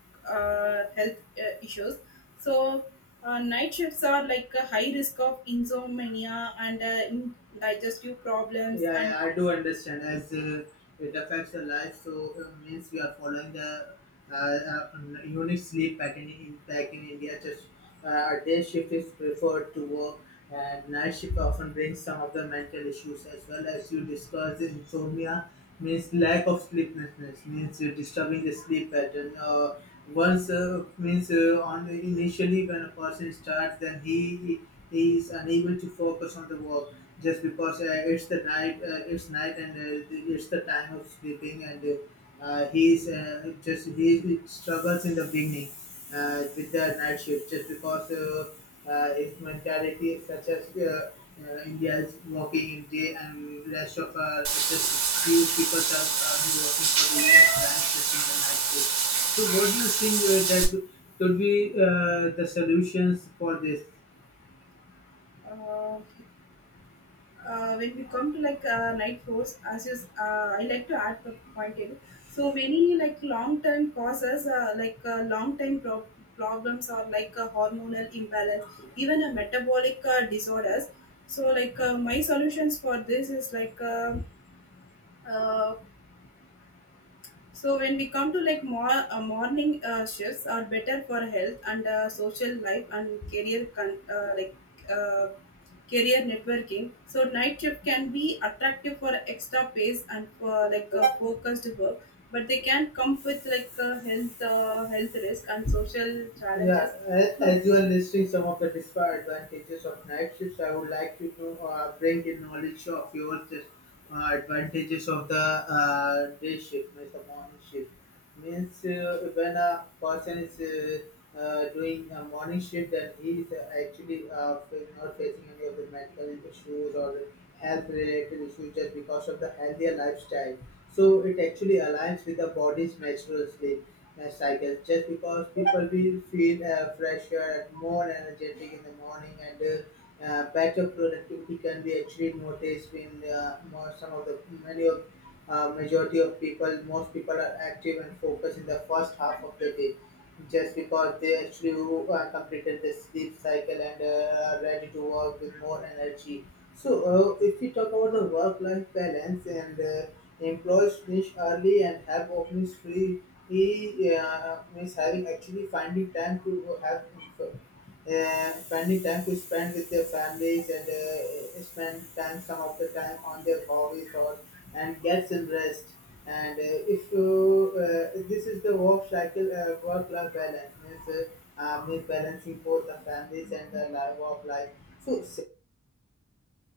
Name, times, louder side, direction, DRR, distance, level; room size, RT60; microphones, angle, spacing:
voice 1, 0.2-1.9 2.4-2.8 3.2-7.3 7.6-9.1 65.4-66.0 67.4-72.0 72.4-76.0 76.4-78.6 79.0-80.8 81.4-84.2 85.2-85.7 87.6-94.5 94.9-95.3 95.9-102.0 102.3-106.9 107.4-107.5 135.6-135.7, equal, 65° left, -1 dB, 1.1 m, -28 dB
voice 2, 8.7-10.6 11.0-13.8 14.3-16.3 16.7-17.5 18.0-20.1 20.5-25.4 25.8-29.7 30.1-34.6 34.9-36.8 37.2-42.0 42.4-45.6 46.1-48.5 48.9-51.1 51.4-58.8 59.4-60.8 61.2-63.8 68.1-68.2 105.7-105.8 106.5-113.6 114.1-116.8 117.3-117.4 117.7-117.8 118.4-121.0 121.3-125.3 125.6-126.4 126.7-127.2 127.6-130.5 131.0-133.8 134.2-139.8 140.2-145.0 145.5-149.9 150.5-156.4 156.8-160.0 160.4-163.2 163.5-167.0 167.4-167.5 168.1-174.3 174.7-175.8 176.3-181.3 181.6-184.7 185.1-185.4, left 1 dB, 35° left, 0 dB, 0.5 m, -29 dB
Meow / Water / Bathtub (filling or washing), 54.4-60.6, right 5 dB, 75° right, 0.9 m, -24 dB
3.8 x 2.5 x 2.7 m, 0.28 s
head